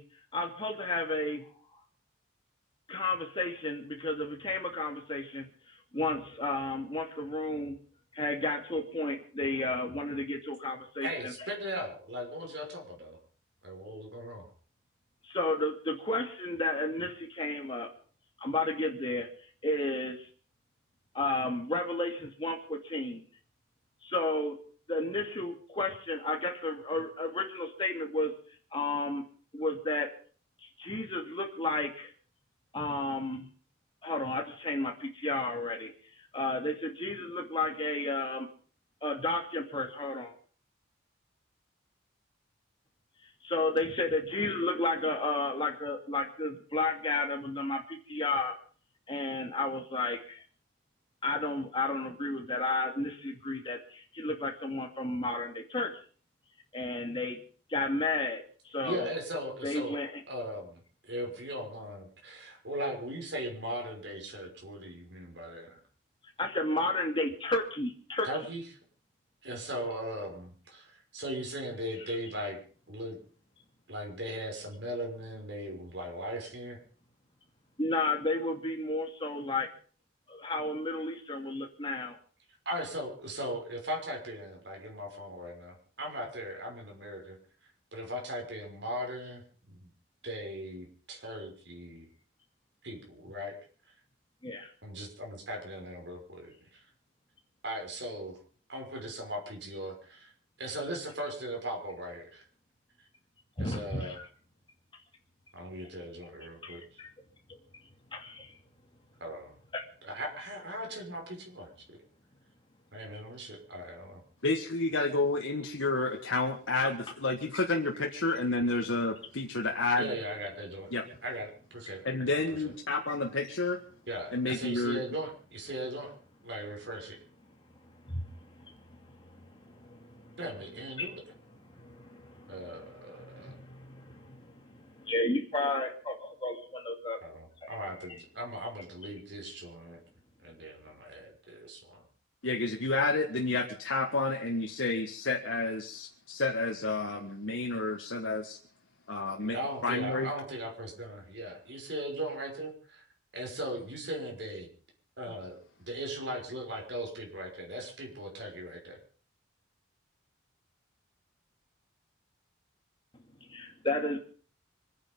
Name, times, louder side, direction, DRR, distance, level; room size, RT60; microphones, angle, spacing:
voice 1, 0.0-1.5 2.9-7.8 8.1-11.3 15.2-17.9 18.4-20.3 21.1-23.3 24.0-24.6 24.9-28.3 28.7-29.2 29.5-30.1 30.6-32.1 32.7-33.5 34.0-38.5 39.0-40.3 43.2-48.6 49.1-50.4 51.2-55.9 56.7-57.4 57.7-59.1 59.6-60.2 66.4-68.3 72.0-72.2 77.8-79.7 80.3-82.2 94.4-94.7 103.6-104.3 104.9-105.0 106.6-107.1 107.5-107.6 108.1-108.6 109.7-109.9 127.4-130.4 131.0-137.2 137.6-138.2 139.4-139.5 163.1-164.2, left 2 dB, 25° left, 3 dB, 2.6 m, -33 dB
voice 2, 11.0-13.2 13.6-14.4 58.8-60.0 60.3-65.8 68.2-68.6 69.4-72.6 72.9-73.2 73.9-76.8 82.6-87.4 87.9-89.4 89.7-89.9 90.2-92.1 92.8-93.6 94.8-96.8 97.6-98.4 98.7-100.3 100.6-102.4 103.6-104.2 105.5-106.8 109.2-109.5 110.0-111.7 112.9-114.2 120.0-120.9 121.2-122.7 124.1-126.1 126.4-127.2 130.4-131.1 132.5-133.5 137.2-140.0 140.4-142.0 149.5-153.0 153.3-154.7 155.2-159.0, equal, 65° right, 1 dB, 6.1 m, -38 dB
voice 3, 114.4-120.1 120.9-121.0 122.0-123.8 124.3-125.0 142.4-148.6 149.1-149.6 149.8-150.3, left 3 dB, 90° left, 2 dB, 1.6 m, -30 dB
25.5 x 10.0 x 5.5 m, 0.43 s
head